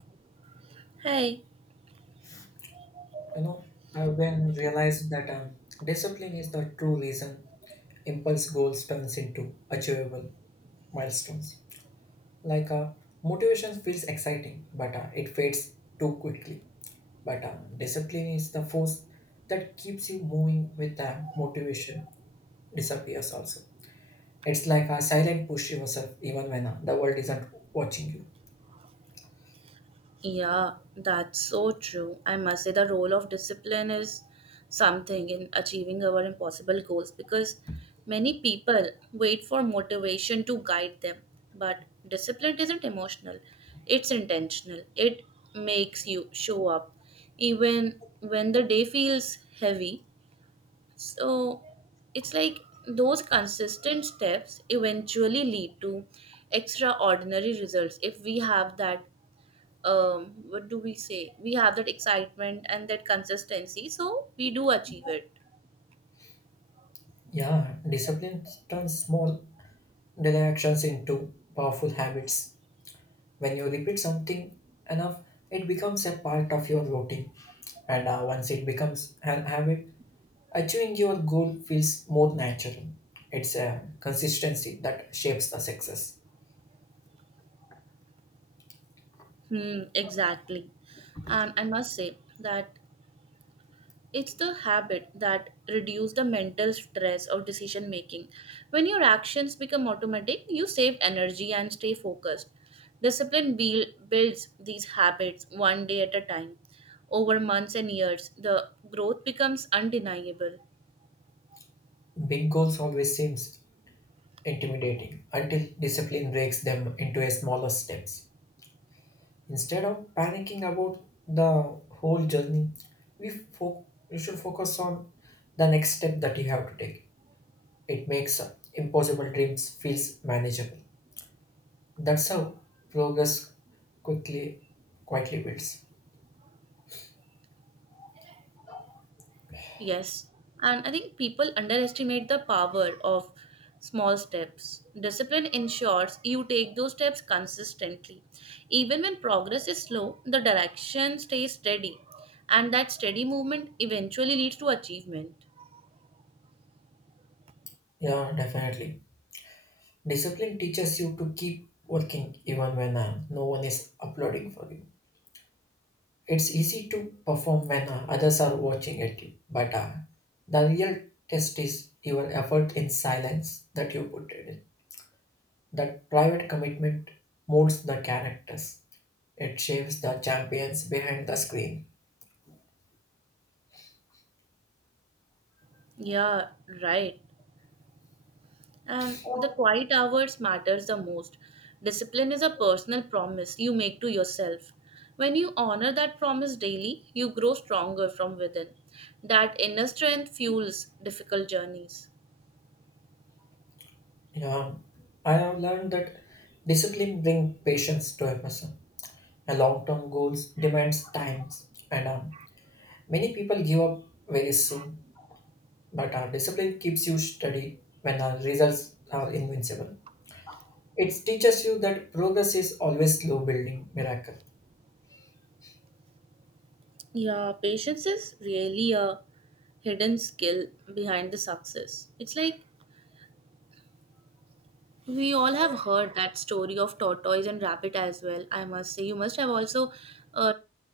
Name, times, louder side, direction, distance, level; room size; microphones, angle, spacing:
voice 1, 1.0-1.4 2.7-3.4 21.2-21.5 30.2-34.2 34.7-37.5 38.1-41.2 41.5-41.8 42.0-43.4 43.9-45.2 45.5-46.9 47.4-47.9 48.2-50.0 51.0-51.7 52.1-56.0 56.5-59.0 59.8-65.2 89.5-90.7 91.3-92.7 94.1-102.4 103.0-106.5 107.1-110.6 138.3-138.4 139.8-140.2 140.6-143.5 143.9-155.3 186.0-187.1 188.9-191.3 191.8-194.6 194.9-198.7 198.9-202.0 227.1-229.2 229.8-232.6 235.1-240.5, right 4 dB, 30° right, 0.4 m, -28 dB
voice 2, 3.9-5.5 5.8-7.4 8.1-10.3 10.9-11.5 12.4-12.9 13.2-15.7 16.0-16.6 17.2-19.0 19.5-22.0 22.7-23.6 24.4-27.5 27.7-28.2 67.3-69.5 70.2-71.3 71.6-72.5 73.4-74.5 74.9-75.2 75.5-77.5 77.9-79.9 80.5-82.9 83.3-86.1 90.0-90.1 91.3-91.4 112.2-113.5 114.4-118.2 119.5-121.0 121.3-122.8 123.2-123.8 124.1-125.0 125.6-126.9 127.9-130.7 132.0-132.5 132.9-133.5 134.0-134.5 135.1-135.8 136.9-137.1 138.0-138.1 138.7-138.8 139.5-139.9 158.0-158.9 159.4-159.6 160.0-161.6 161.9-164.7 166.3-170.0 170.5-171.0 171.3-174.6 175.7-177.0 177.5-178.7 179.4-181.8 183.7-183.9 189.0-189.5 204.3-204.8 205.2-208.7 209.5-211.6 211.9-212.3 212.8-214.0 214.3-215.0 215.9-217.7 218.0-219.9 220.3-220.6 221.0-224.4 225.6-225.7 235.6-235.7, left 1 dB, 15° left, 1.3 m, -29 dB
8.8 x 7.0 x 3.4 m
head